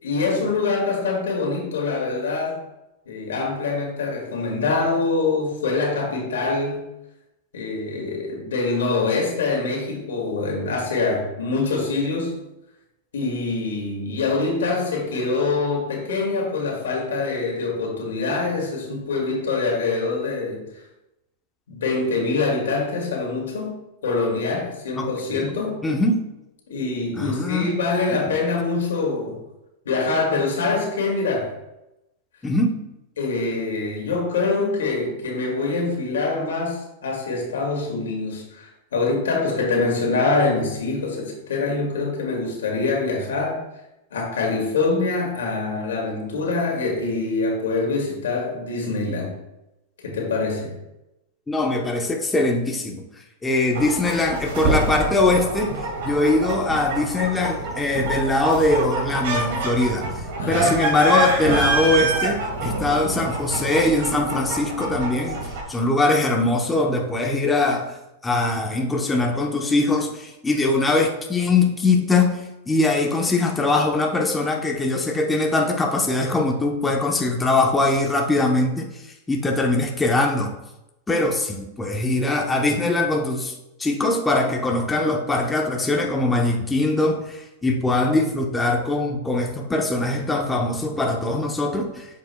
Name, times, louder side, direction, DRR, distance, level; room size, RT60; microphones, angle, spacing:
voice 1, 0.0-2.6 3.1-6.8 7.5-12.3 13.1-20.7 21.7-23.8 24.0-25.8 26.7-29.4 29.9-31.5 33.2-43.6 44.1-49.4 50.0-50.7 60.4-60.8 61.8-61.9, left 3 dB, 90° left, -1 dB, 2.1 m, -24 dB
voice 2, 25.0-25.6 25.8-26.2 27.2-27.8 28.3-28.4 32.4-32.8 51.5-53.0 53.4-60.1 60.5-65.4 65.7-68.0 68.2-79.0 79.3-80.5 81.1-83.5 83.8-92.1, left 2 dB, 10° left, 1 dB, 0.8 m, -22 dB
sound 1, 53.7-65.6, right 2 dB, 65° right, 2.2 m, -26 dB
8.8 x 5.3 x 2.2 m, 0.93 s
hypercardioid pair, 125°, 0 cm